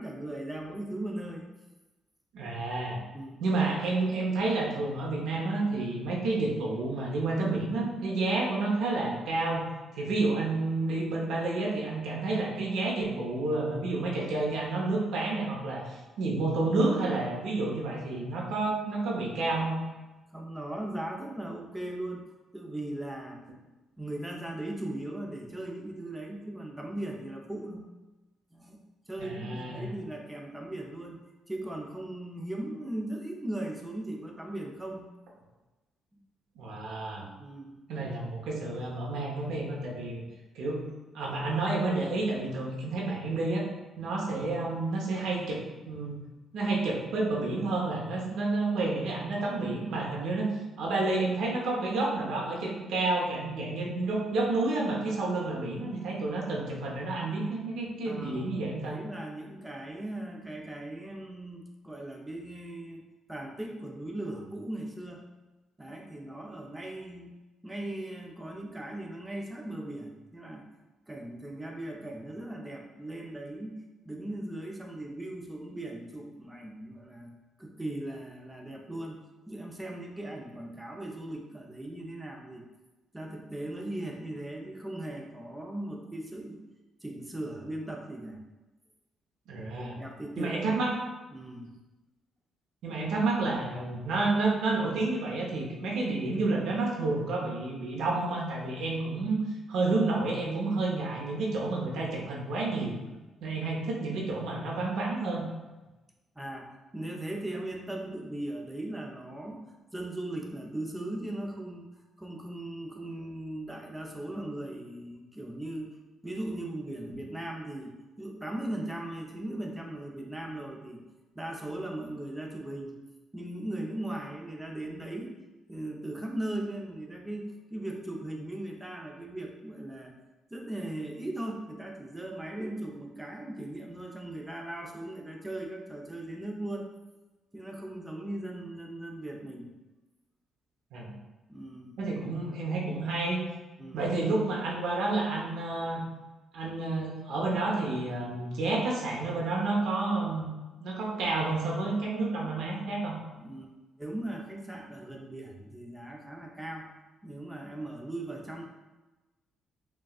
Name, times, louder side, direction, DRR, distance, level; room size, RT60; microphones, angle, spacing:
voice 1, 0.0-1.4 3.1-3.5 20.3-22.3 22.5-23.4 24.0-27.9 28.5-28.8 29.1-31.2 31.5-35.1 37.2-37.8 58.0-58.5 58.8-63.0 63.3-65.3 65.8-67.3 67.6-70.7 71.1-73.8 74.1-82.7 83.1-86.6 87.0-88.4 89.8-90.8 91.3-91.8 106.3-109.6 109.9-111.9 112.2-116.0 116.2-121.0 121.3-122.9 123.3-125.3 125.7-130.1 130.5-136.9 137.5-139.7 141.5-142.0 143.8-144.1 153.4-153.7 154.0-156.9 157.2-158.6, right 1 dB, 10° right, 1 dB, 0.7 m, -38 dB
voice 2, 2.3-3.0 3.4-9.7 9.9-19.8 29.2-29.9 36.6-37.3 37.9-40.2 40.5-40.8 41.1-43.6 44.0-45.6 45.9-46.2 46.5-50.5 50.8-58.9 89.5-90.0 90.4-91.0 92.8-99.4 99.7-103.0 103.4-105.5 140.9-141.1 142.0-143.4 143.9-146.0 146.5-150.5 150.8-153.2, right 2 dB, 80° right, -2 dB, 0.8 m, -30 dB
5.9 x 2.3 x 2.4 m, 1.1 s
cardioid pair, 90°, 0 cm